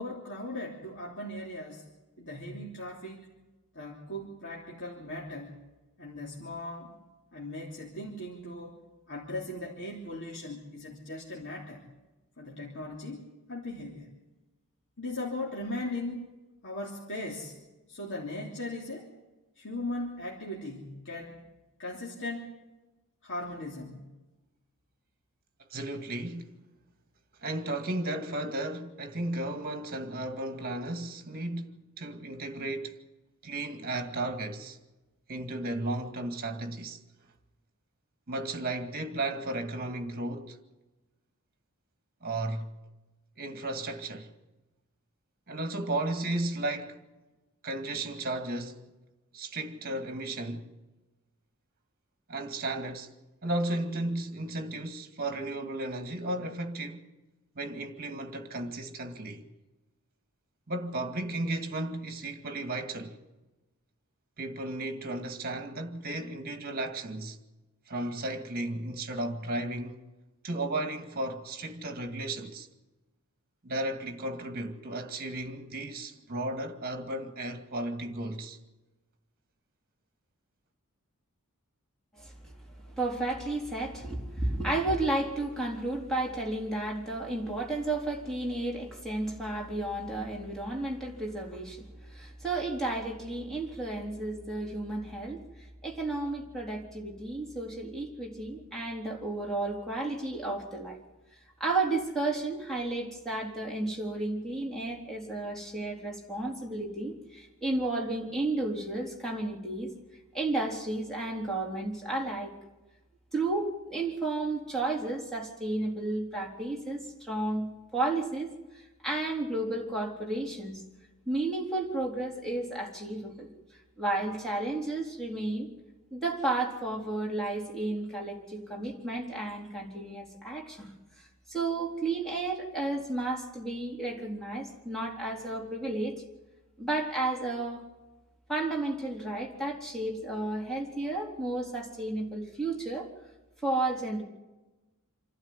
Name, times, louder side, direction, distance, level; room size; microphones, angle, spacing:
voice 1, 0.0-1.9 2.2-3.3 3.7-5.6 6.0-6.9 7.3-8.8 9.1-11.9 12.4-14.1 15.0-16.3 16.6-17.6 17.9-19.1 19.5-21.4 21.8-22.6 23.2-24.1, left 1 dB, 55° left, 3.2 m, -38 dB
voice 2, 25.7-26.6 27.4-33.0 33.4-34.8 35.3-37.0 38.3-40.6 42.2-42.8 43.4-44.3 45.5-47.1 47.6-48.9 49.3-50.7 52.3-53.1 53.4-57.0 57.6-59.5 60.7-63.2 64.4-67.4 67.9-70.0 70.4-72.7 73.6-78.6, right 2 dB, 45° right, 2.2 m, -34 dB
voice 3, 82.1-82.6 82.8-95.4 95.8-101.0 101.6-109.9 110.3-112.5 113.3-117.7 117.9-120.8 121.3-123.5 124.0-125.7 126.1-136.2 136.8-137.8 138.5-143.1 143.6-144.2, right 2 dB, 5° left, 4.1 m, -32 dB
27.5 x 12.5 x 9.7 m
head